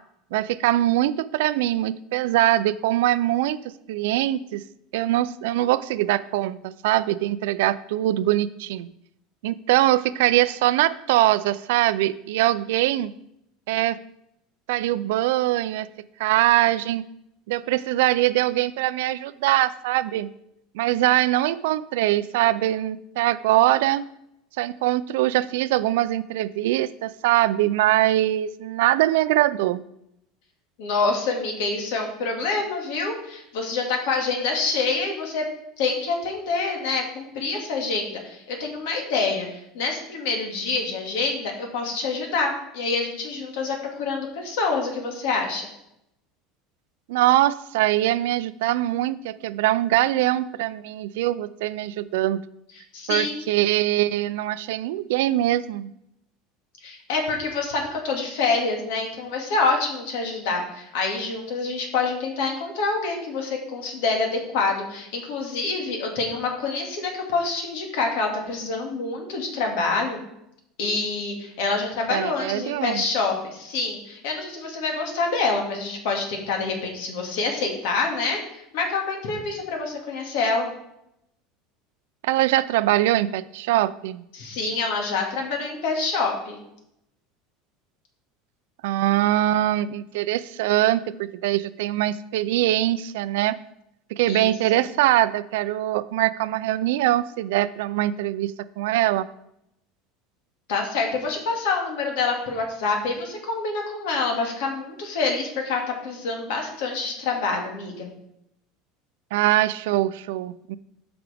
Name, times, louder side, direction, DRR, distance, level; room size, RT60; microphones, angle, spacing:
voice 1, 0.3-4.6 4.9-8.9 9.4-13.1 13.7-14.0 14.7-15.9 16.2-17.0 17.5-20.3 20.7-24.0 24.6-29.8 47.1-52.4 53.1-55.9 72.1-73.0 82.2-84.2 88.8-93.6 94.1-99.3 109.3-110.8, right 15 dB, 85° right, 16 dB, 0.4 m, -22 dB
voice 2, 30.8-35.5 35.8-45.7 52.9-53.5 56.8-70.2 70.8-80.7 84.3-86.6 94.3-94.8 100.7-108.1, left 4 dB, 65° left, 2 dB, 2.1 m, -26 dB
12.0 x 6.0 x 3.5 m, 0.80 s
cardioid pair, 180°, 0 cm